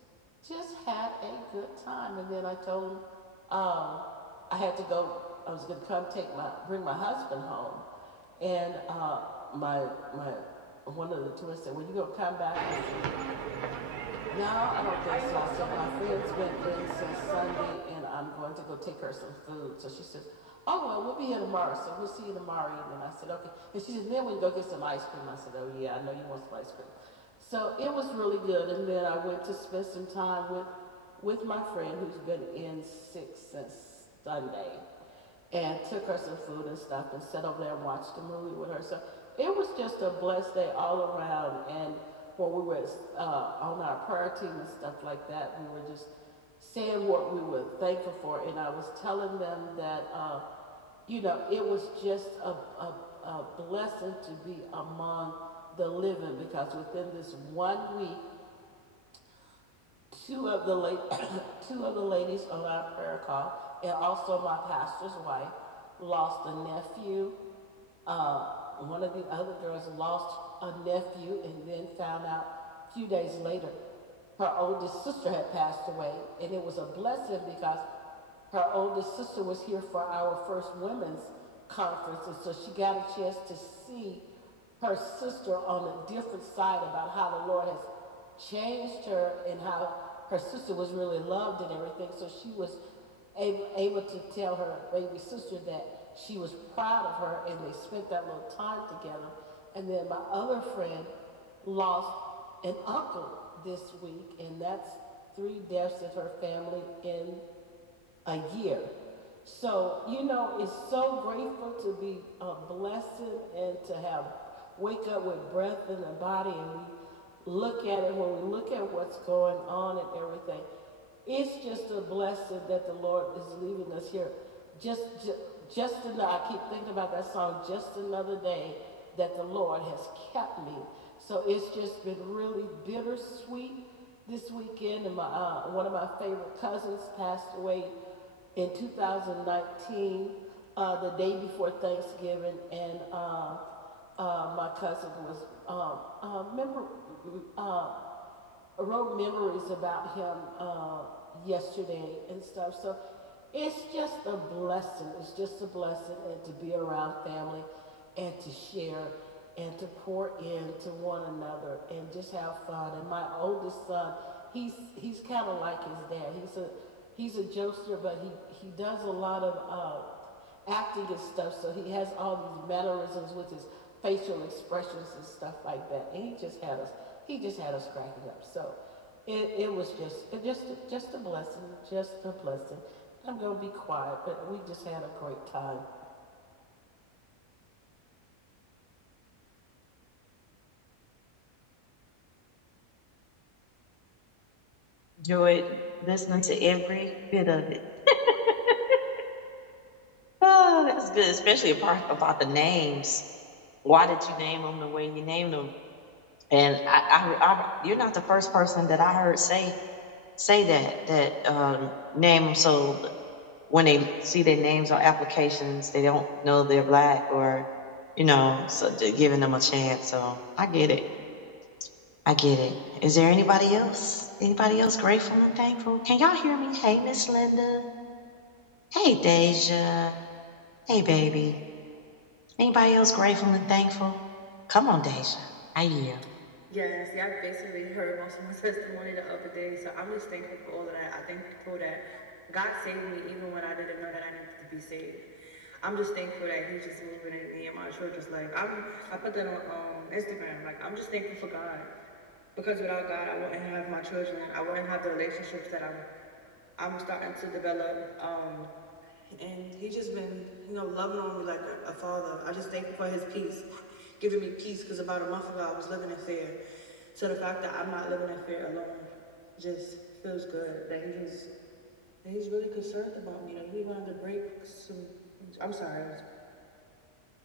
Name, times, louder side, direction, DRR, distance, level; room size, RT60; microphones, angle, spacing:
voice 1, 0.4-3.0 3.5-4.0 4.5-5.2 5.5-10.4 10.9-13.2 14.3-26.7 27.0-30.6 31.2-34.0 34.2-34.8 35.1-46.0 46.6-50.4 51.1-55.3 55.7-58.2 59.3-59.6 60.1-65.5 66.0-67.3 68.1-68.5 68.8-70.4 70.6-72.4 72.9-73.7 74.4-77.8 78.5-81.3 81.7-84.2 84.8-87.8 88.4-93.0 93.3-95.8 96.1-101.1 101.7-102.1 102.6-103.3 103.6-104.9 105.3-107.4 108.3-108.9 109.4-120.6 121.3-128.7 129.1-133.7 134.3-138.3 138.6-143.8 144.2-147.9 148.8-151.1 151.3-153.1 153.5-159.3 159.6-166.9 167.2-170.1 170.4-178.9 179.3-185.8, right 1 dB, 10° right, -1 dB, 0.5 m, -35 dB
sound 1, 12.5-17.7, right 7 dB, 85° right, 1.1 m, -35 dB
voice 2, 195.2-197.8 198.1-199.0 200.4-203.2 203.8-205.7 206.5-209.7 210.4-213.0 213.7-217.6 218.2-221.0 222.3-222.7 223.0-227.8 228.9-230.2 230.9-231.6 232.6-234.2 234.7-235.5 235.7-236.2, left 5 dB, 55° left, 8 dB, 0.6 m, -23 dB
voice 3, 236.7-251.9 252.6-256.0 256.8-258.7 259.0-269.1 269.6-270.0 270.2-271.5 272.2-275.1 275.4-276.1, right 1 dB, 30° right, -3 dB, 1.8 m, -36 dB
25.5 x 19.5 x 2.6 m, 2.5 s
omnidirectional pair, 1.5 m